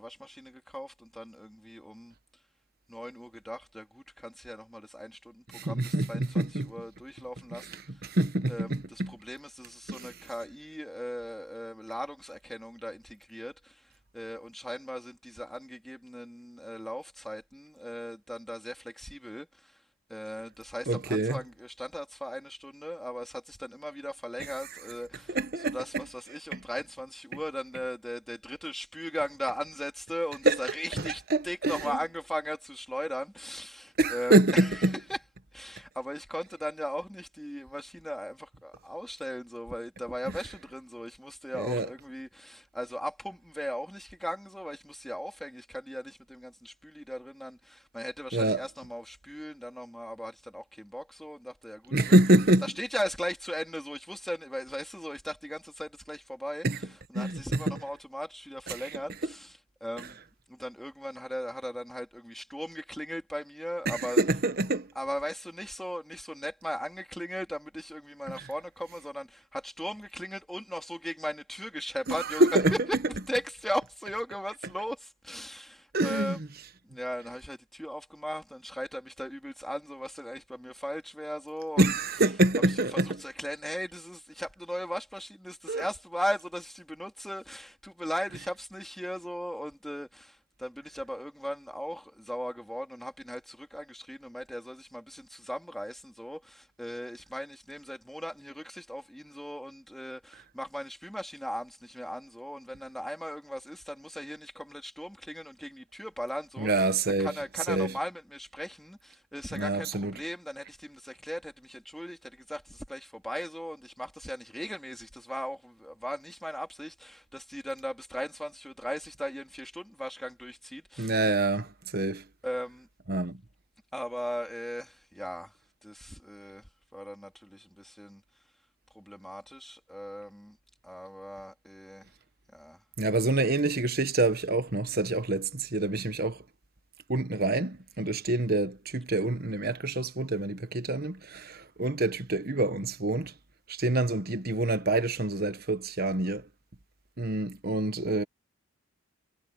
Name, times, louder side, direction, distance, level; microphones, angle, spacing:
voice 1, 0.0-2.1 2.9-7.8 8.5-13.8 14.1-19.5 20.1-25.4 25.7-34.7 35.1-35.2 35.5-51.9 52.6-56.8 57.1-59.5 59.8-60.2 60.5-64.2 65.0-72.5 73.1-76.4 76.9-81.9 83.2-106.8 107.2-121.1 122.4-122.9 123.9-125.5 125.8-126.6 126.9-128.2 129.0-130.6 130.8-132.0 132.5-132.8, equal, ahead, 3.6 m, -38 dB
voice 2, 5.5-6.7 7.5-9.1 9.9-10.2 20.9-21.4 24.4-24.5 25.3-26.0 26.5-26.6 30.4-30.6 31.0-31.9 34.0-35.0 40.3-40.4 41.5-41.9 48.3-48.6 51.9-52.7 56.6-56.8 57.1-57.8 58.7-59.0 60.0-60.1 63.8-64.9 68.3-68.5 72.1-72.7 75.9-76.5 81.8-83.2 85.7-85.8 106.6-107.3 107.7-107.9 109.5-110.1 121.0-122.2 123.1-123.4 133.0-136.4 137.1-143.3 143.7-146.5 147.2-148.2, right 2 dB, 45° right, 1.3 m, -26 dB
head